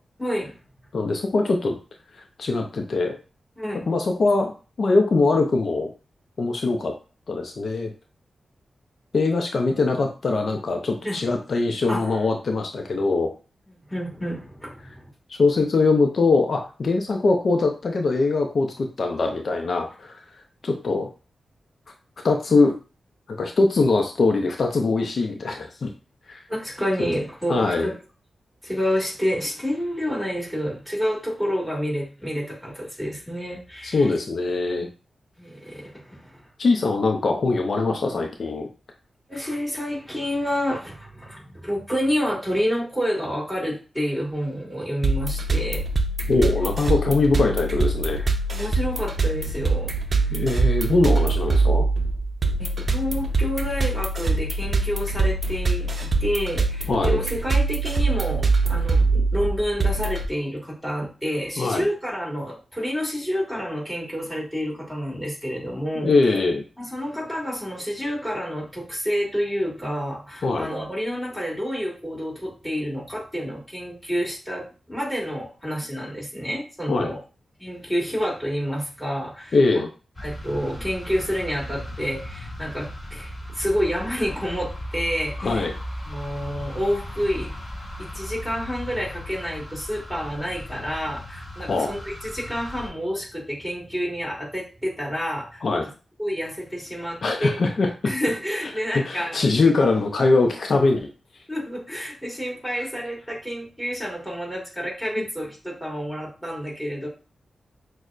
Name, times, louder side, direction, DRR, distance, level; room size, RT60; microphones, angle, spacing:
voice 1, 0.2-0.5 3.6-3.9 11.0-11.2 11.9-12.2 13.9-15.1 26.5-28.0 28.6-34.1 35.4-36.5 39.3-45.8 48.2-50.4 52.6-66.4 66.8-77.2 77.6-79.8 80.2-85.7 86.0-87.5 88.0-95.6 96.2-97.6 98.1-99.4 101.5-107.1, equal, 5° left, -3 dB, 1.9 m, -29 dB
voice 2, 0.9-1.7 2.4-3.2 3.9-4.5 4.8-5.9 6.4-6.9 7.3-7.9 9.1-13.3 15.4-20.2 20.6-21.1 22.2-22.7 23.3-25.9 26.3-26.4 27.5-27.9 33.8-34.9 36.6-38.7 46.3-48.2 50.3-51.9 56.9-57.2 61.6-61.9 66.0-66.6 70.4-70.7 76.9-77.1 79.5-79.9 85.4-85.7 91.7-91.9 95.6-95.8 97.2-98.1 98.9-101.1 105.2-105.3, left 3 dB, 60° left, 3 dB, 0.5 m, -22 dB
sound 1, 45.0-60.3, right 3 dB, 50° right, 0.5 m, -23 dB
sound 2, 80.1-92.9, left 1 dB, 30° left, 1.9 m, -37 dB
6.2 x 2.1 x 2.4 m, 0.34 s
cardioid pair, 80°, 0 cm